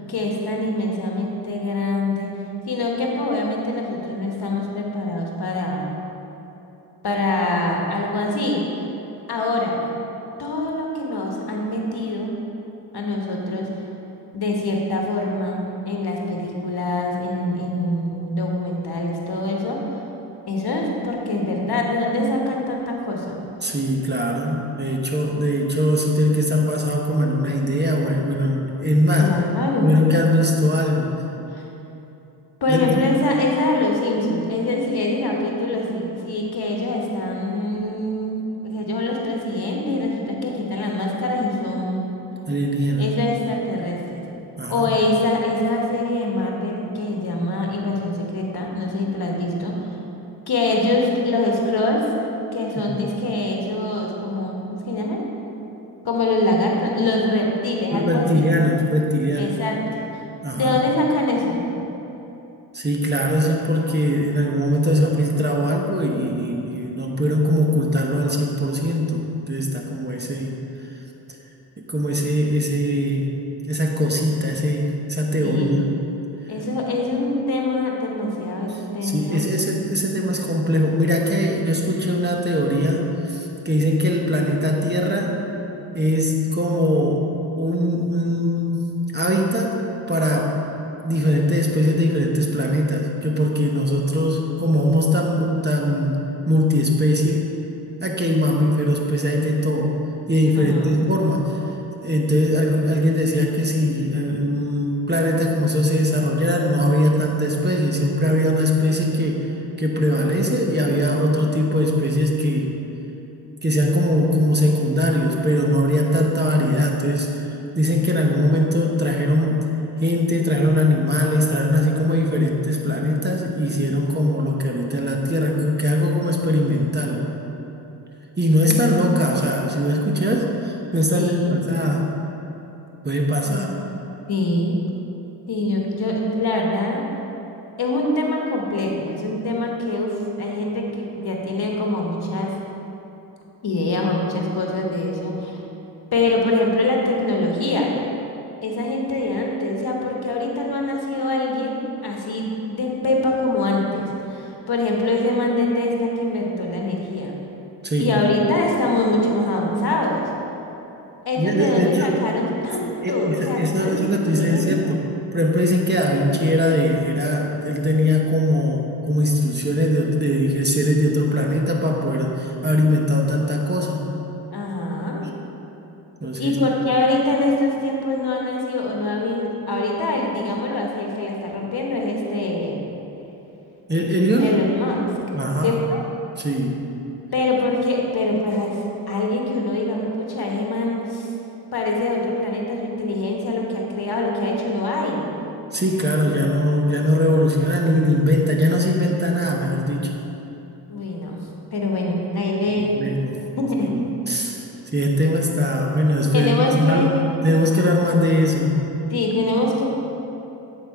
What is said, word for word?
que es tan inmensamente grande, sino que pues, obviamente nosotros no estamos preparados para, para algo así. Ahora, todo lo que nos han metido a nosotros de cierta forma en las películas, en, en documentales, todo eso, eso es porque es verdad. ¿De dónde sacan tanta cosa? Sí, claro. De hecho, de hecho, eso tiene que estar basado como en una idea o en, bueno, en más. Claro. Primero que has visto algo. Por ejemplo, De- esa, esa de los Simpsons, ese, sí, ese capítulo, sí, sí, que ellos están, que ellos son los presidentes y resulta que quitan las máscaras y son Alienígenas. esos extraterrestres. O Ajá. esa, esa serie de Marvel que se llama Invasión Secreta, no sé si te la has visto, que ellos, los Skrulls, que son disque esos, como, ¿cómo es que llaman? Como los lagartos, los reptiles, Los algo así. reptilianos, reptilianos. Exacto. ¿De Ajá. dónde sacan eso? Sí, claro, eso es porque en algún momento se ha filtrado algo y, y- y no pudieron como ocultarlo al cien por ciento. Entonces está como ese, como ese, ese, esa cosita, ese, esa teoría. Sí, eso es un tema demasiado Sí, extenso. ese, ese, ese tema es complejo. Mira que yo escuché una teoría que dice que el planeta Tierra es como un, un hábitat para diferentes especies de diferentes planetas, que porque nosotros, como somos tan, mu- tan multiespecie, aquí hay mamíferos, pues hay de todo y de diferentes Ajá. formas. Entonces al- alguien decía que si en un planeta como eso se desarrollara, no había tanta especie, siempre había una especie que, que prevalece y había otro tipo de especies que que sean como, como secundarios, pero no habría tanta variedad. Entonces, dicen que en algún momento trajeron gente, trajeron animales, trajeron así como diferentes planetas, e hicieron como lo que ahorita es la Tierra, como que algo como experimental. Y no es tan loca, o sea, si lo escuchas, no es tan loca, o Sí, sea, puede pasar. sí, sí, yo, yo, la verdad, es un tema complejo, es un tema que uf, hay gente que ya tiene como muchas ideas o muchas cosas de eso, pero por ejemplo la tecnología, esa gente de antes, o sea, porque ahorita no ha nacido alguien así de pepa como antes. Por ejemplo, ese man de Tesla que inventó la energía. Y Sí. ahorita estamos mucho más avanzados. De, ¿Ellos de de- de dónde hecho, sacaron eh, tanto? O esa- sea, eso, eso que tú tanto dices es cierto. tiempo. Por ejemplo, dicen que Da Vinci era de, era, él tenía como, como instrucciones de, de seres de otro planeta para poder haber inventado tanta cosa. Ajá. ¿Y Entonces, por qué ahorita en estos tiempos no ha nacido o no ha habido? Ahorita, el, digámoslo así, el que la está rompiendo es este ¿el, Elon Elliot? Musk, ¿cierto? Ajá, sí. Pero porque, pero pues alguien que uno diga, pucha, ese man parece de otro planeta, su inteligencia, lo que ha creado, lo que ha hecho, no hay. Sí, claro, ya no, ya no revoluciona ni, ni inventa, ya no se inventa nada, mejor dicho. Uy, no. Pero bueno, ahí le... Complejo, sí. Sí, el tema está, bueno, después Tenemos que, tenemos que hablar más de eso. sí, tenemos que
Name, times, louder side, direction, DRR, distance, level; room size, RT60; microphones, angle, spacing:
voice 1, 0.1-2.3 2.7-5.9 7.0-8.6 9.3-9.8 10.4-12.3 12.9-13.7 14.3-15.6 15.8-19.8 20.5-23.4 29.2-30.0 31.5-31.6 32.6-42.1 43.0-44.2 44.7-49.9 50.5-52.0 52.5-55.2 56.0-58.4 59.4-60.2 60.5-61.6 75.4-75.9 76.5-79.5 100.6-101.0 128.7-129.2 131.1-131.6 133.4-133.7 134.3-134.8 135.5-137.0 137.8-142.5 143.6-145.6 146.1-147.9 148.6-157.3 158.0-160.3 161.2-165.0 174.5-175.2 176.4-182.8 184.4-185.1 185.6-186.0 187.3-191.3 191.7-195.3 200.9-201.4 201.7-203.0 203.6-203.9 206.3-207.2 209.1-209.9, left 2 dB, 60° left, 0 dB, 1.1 m, -24 dB
voice 2, 23.6-29.3 29.8-31.1 32.7-32.9 42.5-43.1 44.6-44.9 57.9-59.5 60.4-60.8 62.7-70.5 71.8-73.3 73.6-75.8 79.0-85.3 85.9-87.2 87.6-88.9 89.1-89.8 90.1-90.6 91.0-96.2 96.5-97.4 98.0-99.9 100.3-101.6 102.0-109.5 109.8-112.7 113.6-117.3 117.8-119.6 120.0-127.2 128.4-132.1 133.0-133.7 157.8-158.2 161.4-162.1 163.0-165.0 165.3-174.0 176.2-176.6 183.9-184.5 185.3-185.8 186.4-186.7 195.7-200.1 203.0-203.4 203.8-204.7 204.9-207.1 207.4-208.8, left 1 dB, 25° right, 0 dB, 0.9 m, -21 dB
8.7 x 3.7 x 4.6 m, 3.0 s
cardioid pair, 50°, 43 cm